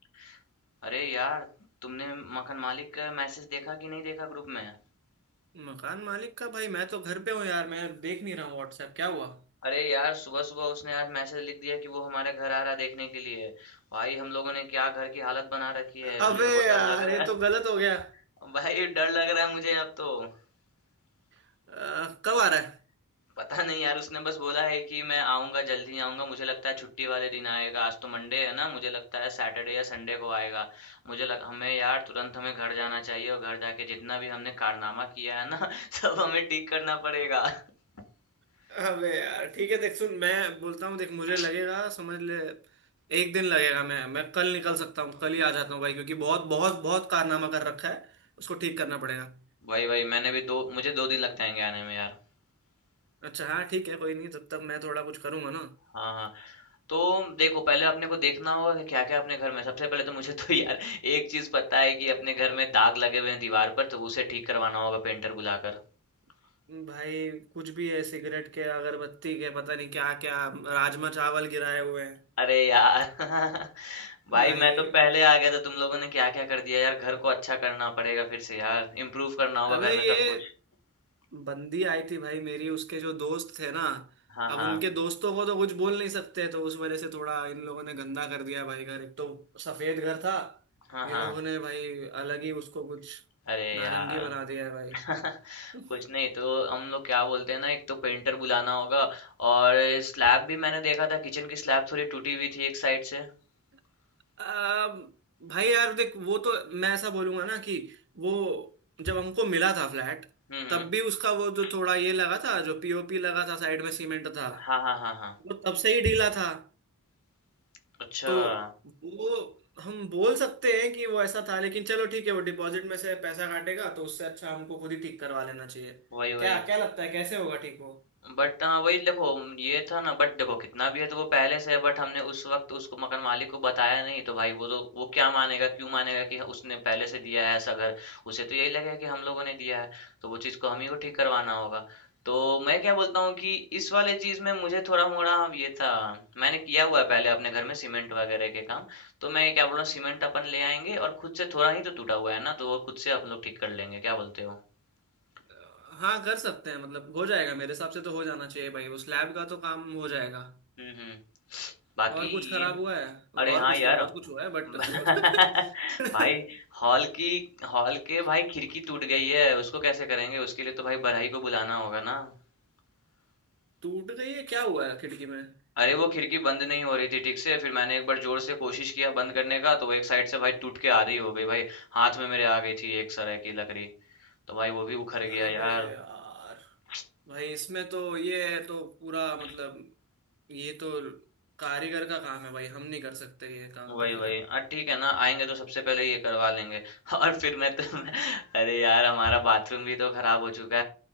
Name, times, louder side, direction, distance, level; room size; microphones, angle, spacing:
voice 1, 0.8-1.5 1.8-4.8 9.6-16.4 16.7-17.3 18.4-20.3 23.4-37.6 41.3-41.5 49.6-52.1 55.9-56.6 56.9-65.8 72.4-80.3 84.4-84.8 90.9-91.3 93.5-94.3 94.9-103.3 110.5-110.8 114.5-115.3 118.1-118.7 126.1-126.6 128.2-154.6 160.8-161.2 161.5-162.8 163.4-164.1 164.7-166.4 166.7-172.3 175.8-183.9 184.5-185.9 186.9-187.0 189.4-189.5 193.9-200.8, left 4 dB, 75° left, 2.2 m, -28 dB
voice 2, 5.5-9.4 16.0-18.1 21.7-22.8 38.7-42.6 43.1-48.1 48.4-49.3 53.2-55.7 66.7-72.2 74.3-74.9 79.7-80.4 81.3-84.1 84.5-90.6 91.0-93.2 93.7-95.0 95.7-95.9 104.4-105.1 105.4-108.7 109.0-110.3 110.7-114.6 115.4-116.6 118.3-118.6 119.0-126.0 126.4-128.0 155.5-160.5 162.1-165.4 166.0-166.3 173.8-175.5 185.3-186.7 187.3-189.9 190.5-191.2 191.6-194.3, right 5 dB, 55° right, 0.9 m, -30 dB
11.0 x 4.0 x 5.4 m
head